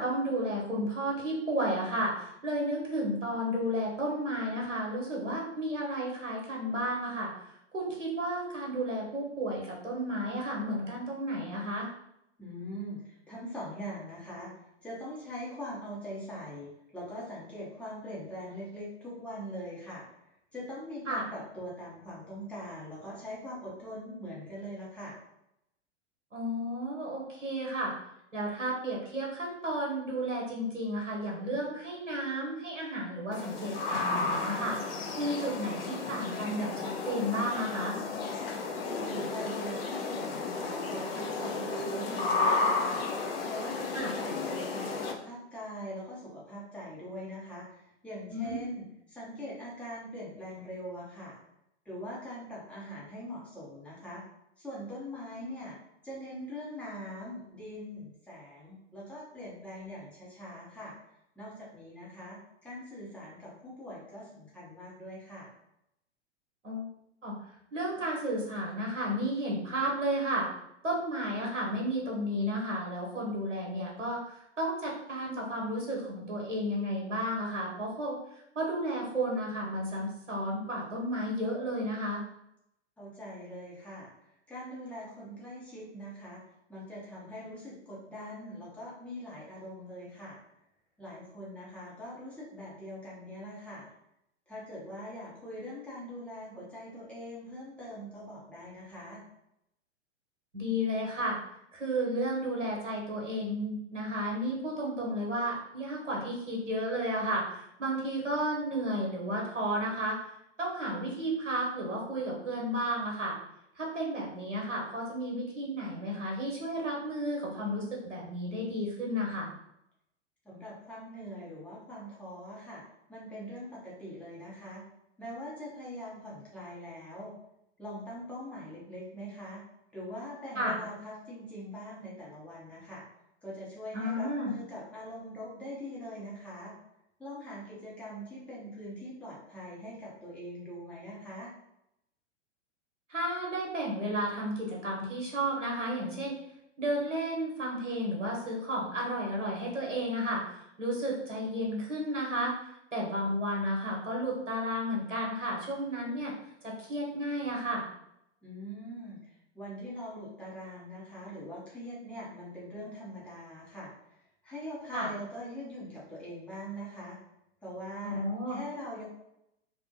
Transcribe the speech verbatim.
ต้องดูแลคุณพ่อที่ป่วยอะค่ะเลยนึกถึงตอนดูแลต้นไม้นะคะรู้สึกว่ามีอะไรคล้ายกันบ้างอะค่ะคุณคิดว่าการดูแลผู้ป่วยกับต้นไม้อะค่ะเหมือนกันตรงไหนอะคะอืมทั้งสองอย่างนะคะจะต้องใช้ความเอาใจใส่แล้วก็สังเกตความเปลี่ยนแปลงเล็กๆทุกวันเลยค่ะจะต้องมีกาค่ะรปรับตัวตามความต้องการแล้วก็ใช้ความอดทนเหมือนกันเลยละค่ะ อ๋อโอเคค่ะแล้วถ้าเปรียบเทียบขั้นตอนดูแลจริงๆอะค่ะอย่างเรื่องให้น้ำให้อาหารหรือว่าสังเกตอาการน้องอะค่ะมีจุดไหนที่ต่างกันแบบชัดเจนบ้างอะคะการดูแลต้นไม้นะคะจะต้องใช้เวลาค่อนข้างเยอะเลยค่ะเพราะว่าจะต้องใส่ใจทั้งสุขภาพกายแล้วก็สุขภาพใจด้วยนะคะอย่างอืม เช่นสังเกตอาการเปลี่ยนแปลงเร็วอะค่ะหรือว่าการปรับอาหารให้เหมาะสมนะคะส่วนต้นไม้เนี่ยจะเน้นเรื่องน้ำดินแสงแล้วก็เปลี่ยนแปลงอย่างช้าๆค่ะนอกจากนี้นะคะการสื่อสารกับผู้ป่วยก็สำคัญมากด้วยค่ะ อ๋อเรื่องการสื่อสารนะคะนี่เห็นภาพเลยค่ะต้นไม้อะค่ะไม่มีตรงนี้นะคะแล้วคนดูแลเนี่ยก็ต้องจัดการกับความรู้สึกของตัวเองยังไงบ้างอะค่ะเพราะโคเพราะดูแลคนนะคะมันซับซ้อนกว่าต้นไม้เยอะเลยนะคะเข้าใจเลยค่ะ การดูแลคนใกล้ชิดนะคะมักจะทำให้รู้สึกกดดันแล้วก็มีหลายอารมณ์เลยค่ะ หลายคนนะคะก็รู้สึกแบบเดียวกันเนี้ยแหละค่ะ ถ้าเกิดว่าอยากคุยเรื่องการดูแลหัวใจตัวเองเพิ่มเติมก็บอกได้นะคะ ดีเลยค่ะคือเรื่องดูแลใจตัวเองนะคะนี่พูดตรงๆเลยว่ายากกว่าที่คิดเยอะเลยอะค่ะบางทีก็เหนื่อยหรือว่าท้อนะคะต้องหาวิธีพักหรือว่าคุยกับเพื่อนบ้างอะค่ะถ้าเป็นแบบนี้อะค่ะพอจะมีวิธีไหนไหมคะที่ช่วยรับมือกับความรู้สึกแบบนี้ได้ดีขึ้นนะคะสำหรับความเหนื่อยหรือว่าความท้ออะค่ะมันเป็นเรื่องปกติเลยนะคะแม้ว่าจะพยายามผ่อนคลายแล้วลองตั้งเป้าหมายเล็กๆไหมคะหรือว่าแบ่งเวลาค่ะพักจริงๆบ้างในแต่ละวันนะคะก็จะช่วยอา ให้รับมือกับอารมณ์ลบได้ดีเลยนะคะลองหากิจกรรมที่เป็นพื้นที่ปลอดภัยให้กับตัวเองดูไหมอะคะ ถ้าได้แบ่งเวลาทำกิจกรรมที่ชอบนะคะอย่างเช่นเดินเล่นฟังเพลงหรือว่าซื้อของอร่อยๆให้ตัวเองอะค่ะรู้สึกใจเย็นขึ้นนะคะแต่บางวันนะคะก็หลุดตารางเหมือนกันค่ะช่วงนั้นเนี่ยจะเครียดง่ายอะค่ะอืมวันที่เราหลุดตารางนะคะหรือว่าเครียดเนี่ยมันเป็นเรื่องธรรมดาค่ะให้อภัค่ะยแล้วก็ยืดหยุ่นกับตัวเองบ้างนะคะเพราะว่าอ๋อ แค่เรา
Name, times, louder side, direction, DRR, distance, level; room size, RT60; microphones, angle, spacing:
voice 1, 0.0-7.3 7.7-11.9 21.1-21.2 26.3-27.9 28.3-38.0 43.9-44.1 48.3-48.6 66.6-66.8 67.2-67.4 67.7-70.5 70.8-78.2 78.5-82.2 100.5-101.4 101.7-110.2 110.6-113.4 113.8-119.5 130.5-130.8 133.9-134.5 143.1-146.4 146.8-152.5 152.9-156.3 156.6-157.9 164.9-165.1 168.0-168.6, equal, 85° right, -3 dB, 0.9 m, -32 dB
voice 2, 12.4-14.5 14.8-20.1 20.5-25.2 38.9-43.0 43.4-51.4 51.9-54.2 54.6-55.8 56.0-60.9 61.4-65.5 83.0-84.1 84.5-86.4 86.7-90.4 91.0-93.9 94.5-99.2 120.4-122.8 123.1-124.8 125.2-127.3 127.8-129.6 129.9-133.0 133.4-136.7 137.2-141.5 158.4-159.2 159.5-163.9 164.4-167.2 167.6-169.0, equal, 5° left, -7 dB, 0.6 m, -42 dB
sound 1, 33.3-45.1, left 3 dB, 55° left, 0.4 m, -33 dB
2.5 x 2.1 x 2.6 m, 0.80 s
figure-of-eight pair, 100°, 36 cm